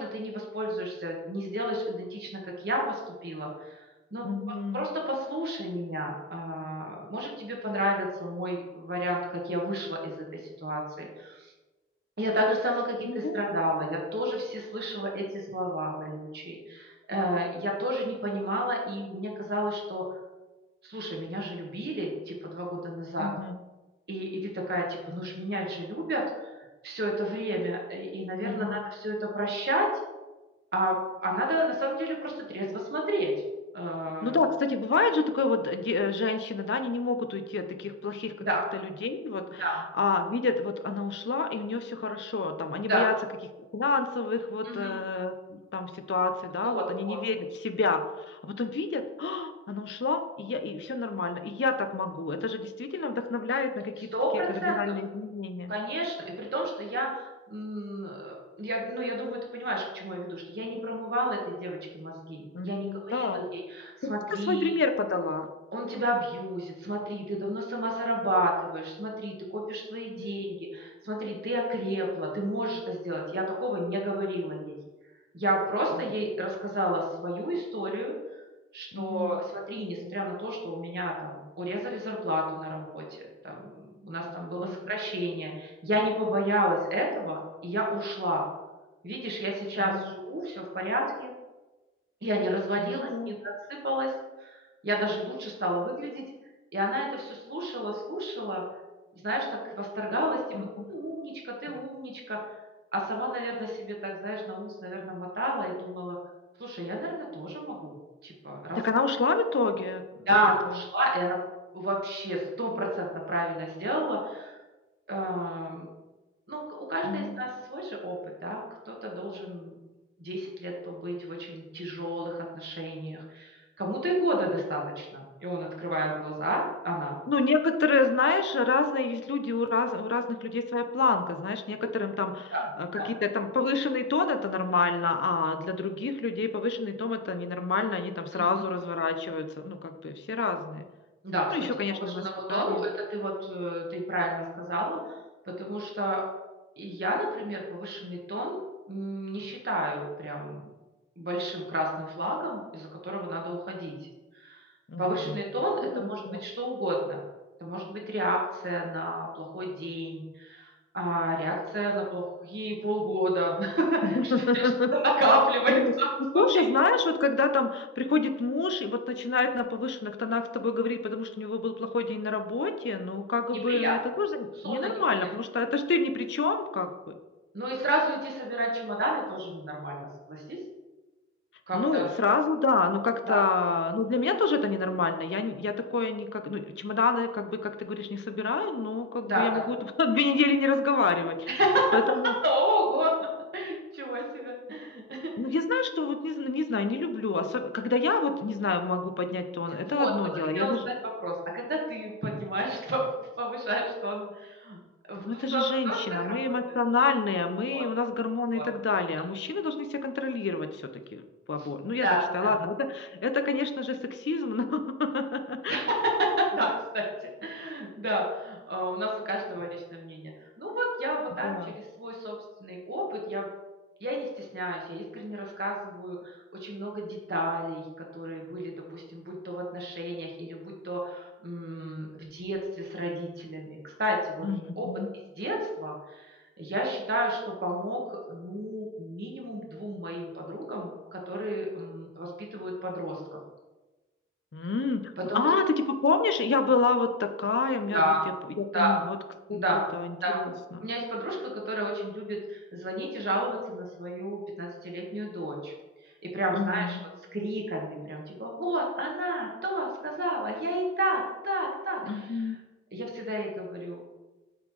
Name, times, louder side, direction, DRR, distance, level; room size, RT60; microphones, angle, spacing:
voice 1, 0.0-3.8 4.1-4.3 4.7-11.4 12.2-20.0 20.8-23.3 24.1-26.5 26.8-29.9 30.7-33.3 33.7-34.4 38.4-38.7 39.6-39.8 42.9-43.1 44.6-44.9 46.6-47.2 54.1-54.9 55.7-64.8 65.7-74.8 75.3-78.1 78.7-88.5 89.0-91.3 92.2-94.1 94.4-96.2 96.7-98.6 99.2-102.4 102.9-106.2 106.6-108.0 108.2-108.8 110.3-111.4 111.7-114.6 115.1-115.9 116.5-119.7 120.2-127.2 132.5-132.6 132.9-133.1 138.3-138.6 141.2-141.6 142.2-145.0 145.4-146.2 146.8-148.6 148.9-150.7 151.2-154.0 154.4-154.6 155.0-157.2 157.6-164.6 164.9-166.1 166.3-166.4 173.5-174.0 174.6-175.3 177.5-180.6 181.7-182.0 183.3-183.5 189.2-189.7 191.5-192.0 192.4-193.1 193.5-195.3 199.9-200.1 200.5-200.9 201.2-203.1 203.4-204.8 205.1-206.5 207.7-207.8 208.5-208.7 211.6-211.7 212.0-212.6 215.7-217.0 217.4-220.3 220.6-221.5 222.0-223.5 224.0-234.5 234.8-234.9 235.4-243.2 245.2-245.5 247.9-248.2 248.7-249.0 249.5-249.9 250.2-250.4 250.8-255.7 256.2-257.0 257.3-262.3 262.9-264.0, equal, 60° right, 0 dB, 1.3 m, -31 dB
voice 2, 4.2-4.8 13.0-13.6 23.2-23.6 28.4-28.8 34.2-38.3 38.7-39.6 40.0-43.1 43.7-55.7 62.5-63.5 64.0-64.1 64.5-65.5 70.2-70.3 78.9-79.4 84.6-84.8 89.8-90.1 92.8-93.3 100.5-100.8 108.7-110.0 110.3-110.8 117.0-117.4 127.3-140.8 141.5-142.2 142.5-142.8 154.9-155.4 155.9-156.4 164.0-164.9 165.7-165.9 166.3-177.2 181.7-191.5 191.9-192.3 195.4-200.9 205.2-211.2 211.5-212.1 212.3-215.8 221.4-221.7 234.4-235.1 244.5-248.1 248.6-249.2 249.5-250.9 256.5-257.0 262.0-262.6, left 4 dB, 80° left, 9 dB, 0.5 m, -28 dB
8.7 x 3.7 x 3.1 m, 1.1 s
head